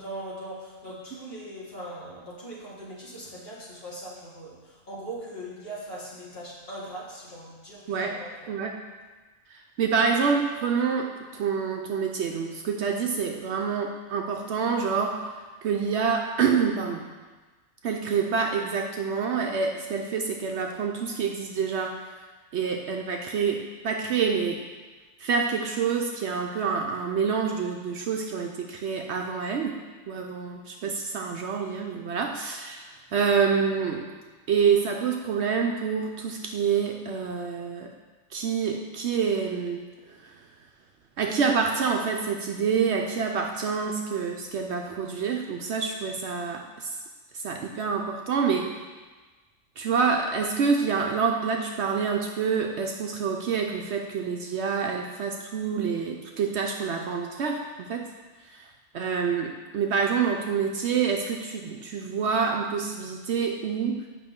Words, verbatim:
Dans, dans, dans, tous les, enfin, dans tous les corps de métier, ce serait bien que ce soit ça. Genre, euh, en gros, que l'I A fasse les tâches ingrates, si j'ai envie de dire. Ouais, ouais. Mais par exemple, prenons ton, ton métier. Donc, ce que tu as dit, c'est vraiment important, genre que l'I A, pardon, elle ne crée pas exactement. Et ce qu'elle fait, c'est qu'elle va prendre tout ce qui existe déjà et elle va créer, pas créer, mais faire quelque chose qui est un peu un, un mélange de, de choses qui ont été créées avant elle, ou avant, je ne sais pas si c'est un genre, l'I A, mais voilà. Euh, et ça pose problème pour tout ce qui est... Euh, Qui, qui est, à qui appartient en fait cette idée, à qui appartient ce, que, ce qu'elle va produire. Donc ça, je trouvais ça, ça hyper important. Mais tu vois, est-ce que, là, là tu parlais un petit peu, est-ce qu'on serait OK avec le fait que les I A elles fassent tous les, toutes les tâches qu'on n'a pas envie de faire en fait euh, mais par exemple, dans ton métier, est-ce que tu, tu vois une possibilité où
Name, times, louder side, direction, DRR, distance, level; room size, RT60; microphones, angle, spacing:
voice 1, 0.0-8.5, right 1 dB, 45° left, -7 dB, 2.0 m, -40 dB
voice 2, 7.9-8.2 8.5-8.8 9.5-15.2 15.6-17.1 17.8-22.0 22.5-24.6 25.2-29.8 30.1-32.8 33.1-34.1 34.5-37.9 38.3-39.9 40.2-40.3 41.2-46.9 47.3-48.7 49.8-58.1 58.5-58.7 58.9-64.0, right 6 dB, 65° right, 2 dB, 0.8 m, -27 dB
8.4 x 5.6 x 3.6 m, 1.3 s
omnidirectional pair, 1.4 m